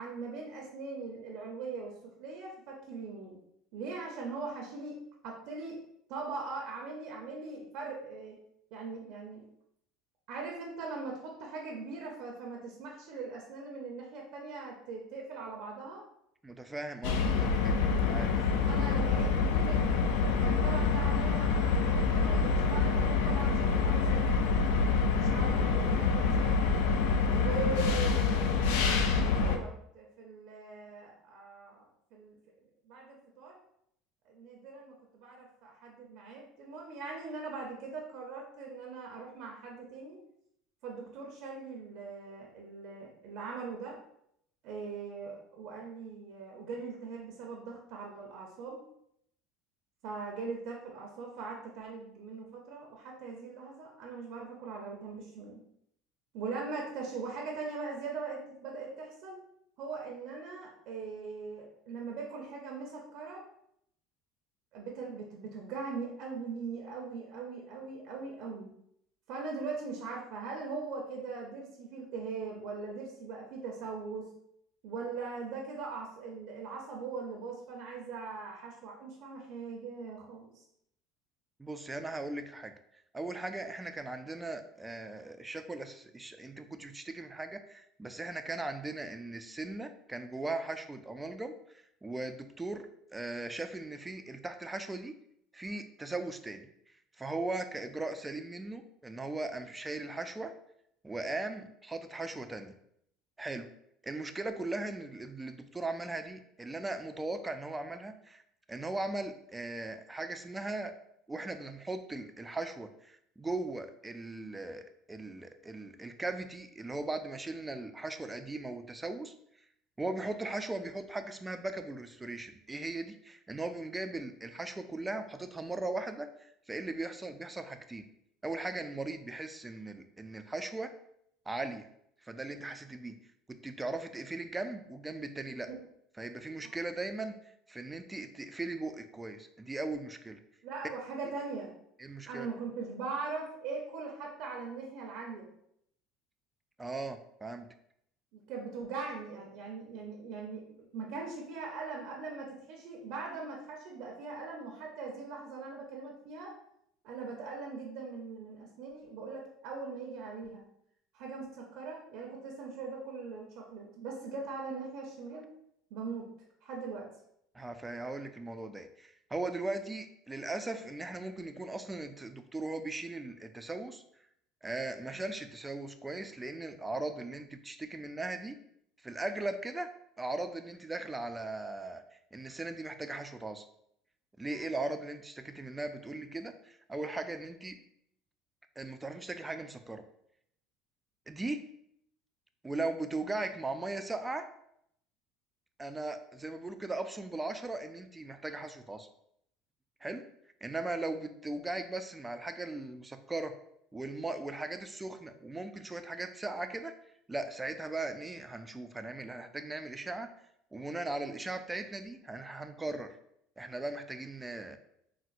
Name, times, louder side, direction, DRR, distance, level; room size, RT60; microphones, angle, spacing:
voice 1, 0.0-3.4 3.7-5.0 5.2-5.8 6.1-8.4 8.7-9.4 10.3-16.0 18.6-24.4 25.1-26.7 27.3-32.4 32.8-33.6 34.3-40.2 40.8-44.0 44.6-48.8 50.0-55.6 56.3-59.4 59.8-63.4 64.7-68.7 69.3-74.3 74.8-80.6 135.7-135.8 136.6-136.7 140.6-141.7 142.3-145.5 148.3-156.5 157.0-160.6 161.1-165.5 165.9-166.3 166.6-167.1, right 4 dB, 70° right, 0 dB, 0.6 m, -41 dB
voice 2, 16.4-17.8 18.1-18.4 81.6-82.7 83.1-95.2 95.5-96.7 97.2-100.5 101.0-102.7 103.4-103.7 104.0-108.4 108.7-110.9 111.3-119.3 120.0-128.1 128.4-130.9 131.5-131.9 132.2-133.2 133.5-135.7 136.2-140.4 142.0-142.5 146.8-147.7 167.5-174.0 174.6-178.6 179.0-179.9 180.2-183.6 184.4-187.8 188.8-190.0 191.3-191.6 192.6-194.5 195.8-199.1 200.0-200.2 200.6-203.5 203.9-206.9 207.3-210.3 210.7-213.2 213.6-214.8, right 2 dB, 15° right, 7 dB, 0.3 m, -38 dB
sound 1, 17.0-29.6, left 5 dB, 85° left, 0.3 m, -27 dB
4.0 x 2.1 x 2.5 m, 0.73 s
supercardioid pair, 110°, 0 cm